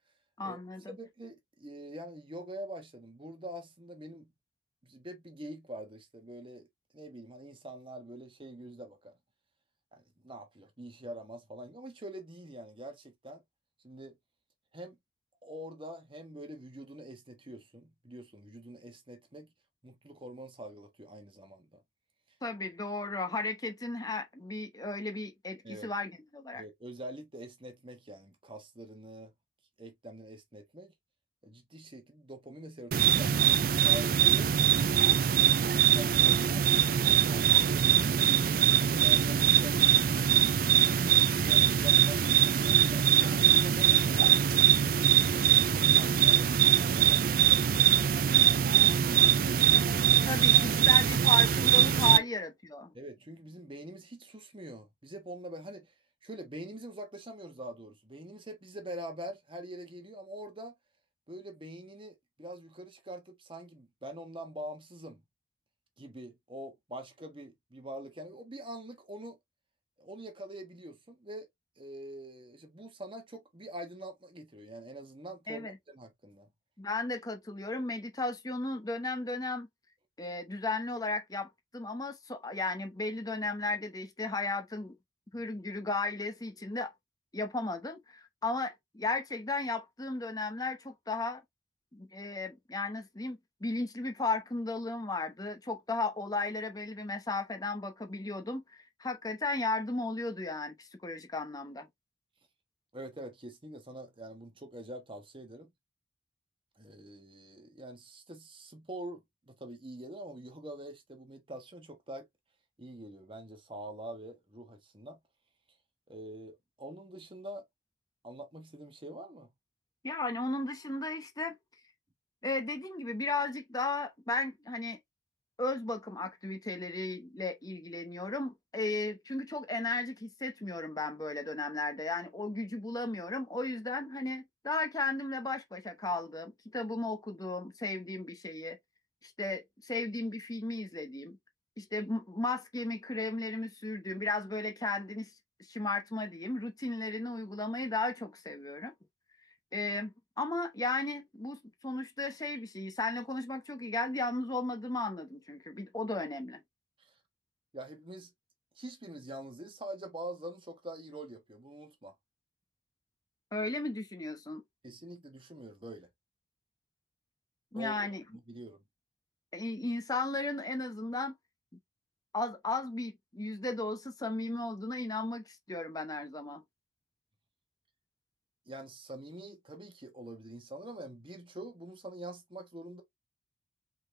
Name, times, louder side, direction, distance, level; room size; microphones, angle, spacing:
voice 1, 0.4-0.8 22.4-26.6 50.3-52.9 75.5-75.8 76.8-79.7 80.2-85.0 85.3-86.9 87.3-91.4 91.9-101.9 120.0-121.5 122.4-125.0 125.6-138.8 139.2-141.4 141.8-145.3 145.6-148.9 149.7-156.6 163.5-164.6 167.7-168.2 169.5-171.3 172.3-176.6, left 2 dB, 20° left, 0.8 m, -35 dB
voice 2, 0.9-4.3 4.8-6.7 6.9-9.1 9.9-13.4 13.8-14.2 14.7-15.0 15.4-19.5 19.8-21.7 25.6-25.9 26.5-29.3 29.8-30.9 31.4-34.5 35.0-40.4 40.8-43.1 43.4-45.2 45.7-46.7 52.1-52.3 52.9-55.9 56.2-60.7 61.3-65.2 66.0-69.4 70.0-71.5 71.8-76.5 102.9-105.7 106.8-112.3 112.8-115.2 116.1-117.6 118.2-119.5 157.0-157.1 157.7-158.3 158.7-162.1 164.8-166.1 167.7-168.1 168.5-168.8 178.7-183.0, right 1 dB, 25° right, 1.2 m, -45 dB
sound 1, 32.9-52.2, right 10 dB, 50° right, 0.4 m, -23 dB
5.0 x 3.8 x 2.6 m
head